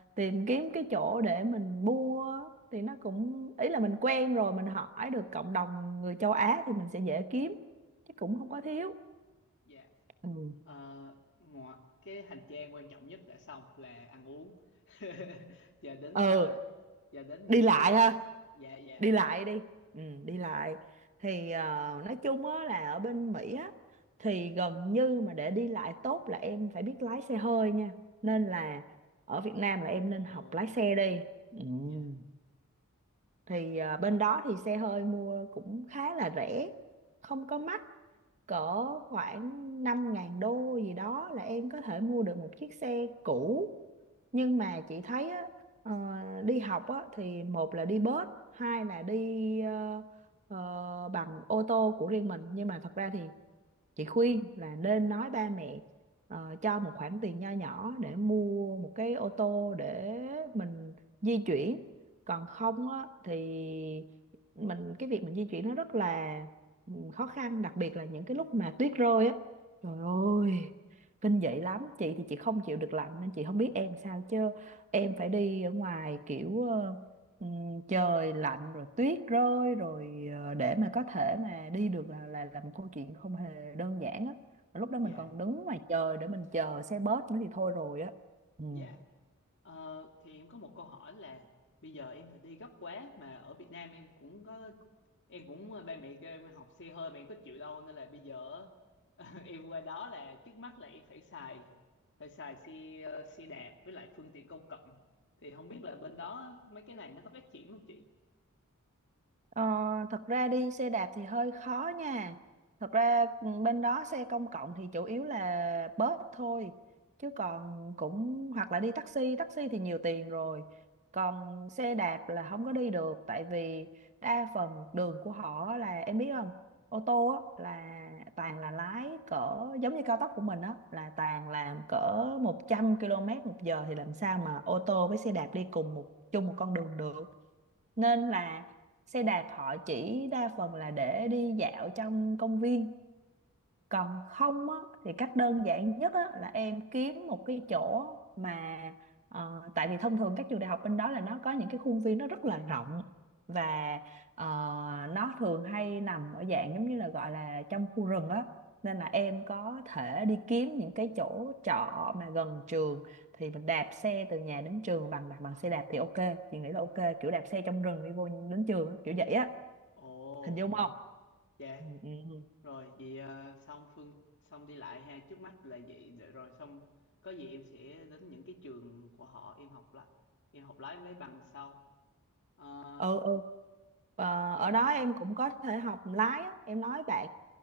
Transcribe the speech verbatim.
tìm kiếm cái chỗ để mình mua thì nó cũng, ý là mình quen rồi, mình hỏi được cộng đồng người châu Á thì mình sẽ dễ kiếm, chứ cũng không có thiếu. Dạ. Ừ. Ờ, ngoài cái hành trang quan trọng nhất đã xong là ăn uống. Giờ đến Ừ, giờ đến đi lại ha, dạ dạ đi lại đi. Ừ, đi lại thì ờ, nói chung á là ở bên Mỹ á thì gần như mà để đi lại tốt là em phải biết lái xe hơi nha, nên là ở Việt Nam là em nên học lái xe đi. Ừ. dạ Thì ờ, bên đó thì xe hơi mua cũng khá là rẻ, không có mắc, cỡ khoảng năm ngàn đô gì đó là em có thể mua được một chiếc xe cũ. Nhưng mà chị thấy á, ờ, đi học á, thì một là đi bus, hai là đi ờ, ờ, bằng ô tô của riêng mình. Nhưng mà thật ra thì chị khuyên là nên nói ba mẹ ờ, cho một khoản tiền nho nhỏ để mua một cái ô tô để mình di chuyển. Còn không á, thì mình cái việc mình di chuyển nó rất là ừ, khó khăn, đặc biệt là những cái lúc mà tuyết rơi á. Trời ơi, kinh dị lắm. Chị thì chị không chịu được lạnh nên chị không biết em sao, chứ em phải đi ở ngoài kiểu ờ, ừm, trời lạnh rồi tuyết rơi rồi ờ, để mà có thể mà đi được là là là một câu chuyện không hề đơn giản á. Lúc đó mình dạ còn đứng ngoài trời để mình chờ xe bus nữa thì thôi rồi á. Ừ. dạ Ờ, thì em có một câu hỏi là bây giờ em phải đi gấp quá, mà ở Việt Nam em cũng có em cũng ba mẹ kêu em học xe hơi mà em có chịu đâu, nên là bây giờ em qua đó là trước mắt là em phải xài phải xài xe ờ, xe đạp với lại phương tiện công cộng, thì không biết là bên đó mấy cái này nó có phát triển không chị? Ờ, thật ra đi xe đạp thì hơi khó nha. Thật ra ừ, bên đó xe công cộng thì chủ yếu là bus thôi. Chứ còn cũng hoặc là đi taxi, taxi thì nhiều tiền rồi. Còn xe đạp là không có đi được, tại vì đa phần đường của họ là em biết không? Ô tô á, là toàn là lái cỡ giống như cao tốc của mình á, là toàn làm cỡ một trăm ki lô mét một giờ, thì làm sao mà ô tô với xe đạp đi cùng một chung một con đường được. Nên là xe đạp họ chỉ đa phần là để đi dạo trong công viên. Còn không á, thì cách đơn giản nhất á, là em kiếm một cái chỗ mà ờ, tại vì thông thường các trường đại học bên đó là nó có những cái khuôn viên nó rất là rộng, và ờ, nó thường hay nằm ở dạng giống như là gọi là trong khu rừng á, nên là em có thể đi kiếm những cái chỗ trọ mà gần trường, thì mình đạp xe từ nhà đến trường bằng bằng bằng xe đạp thì ok. Chị nghĩ là ok, kiểu đạp xe trong rừng đi vô đến trường á, kiểu vậy á, hình Ồ, dung không? dạ. Ừ, ừ, ừ. Rồi vậy ờ, xong phương xong đi lại ha, trước mắt là vậy để rồi xong có gì em sẽ đến những cái trường của họ em học lại em học lái lấy bằng sau. Ờ, Ừ, ừ. Ờ, ở đó em cũng có thể học lái á. Em nói bạn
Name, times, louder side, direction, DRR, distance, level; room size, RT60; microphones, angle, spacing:
voice 1, 0.2-7.6 8.2-9.0 10.2-10.6 16.1-16.5 17.5-18.2 19.0-19.6 19.9-20.8 21.2-23.7 24.2-27.9 28.2-28.8 29.3-31.2 31.5-32.2 33.5-36.7 37.2-37.9 38.5-43.7 44.3-45.5 45.8-50.0 50.5-53.3 54.0-55.8 56.3-60.9 61.2-61.8 62.3-64.0 64.6-66.5 66.9-69.4 69.8-70.7 71.2-77.0 77.4-84.4 84.7-88.1 88.6-88.9 109.6-112.4 112.8-116.7 117.2-120.6 121.1-123.9 124.2-126.5 126.9-136.0 136.3-137.3 138.0-138.6 139.1-142.9 143.9-148.9 149.3-153.0 153.5-158.5 158.8-169.5 170.5-170.9 171.8-172.4 183.0-183.4 184.2-187.3, right 3 dB, 35° right, 11 dB, 0.9 m, -32 dB
voice 2, 10.7-14.5 14.9-16.6 17.1-18.2 18.6-19.0 30.2-30.6 31.8-32.1 85.0-85.3 88.7-89.0 89.6-91.5 91.8-94.8 95.3-98.7 99.2-101.7 102.2-105.0 105.4-108.0 170.0-170.9 171.6-171.9 172.6-174.2 174.4-176.8 177.2-180.1 180.5-181.8 182.6-183.1 184.6-184.8, left 3 dB, 55° left, 5 dB, 2.2 m, -47 dB
29.5 x 11.0 x 9.9 m, 1.3 s
head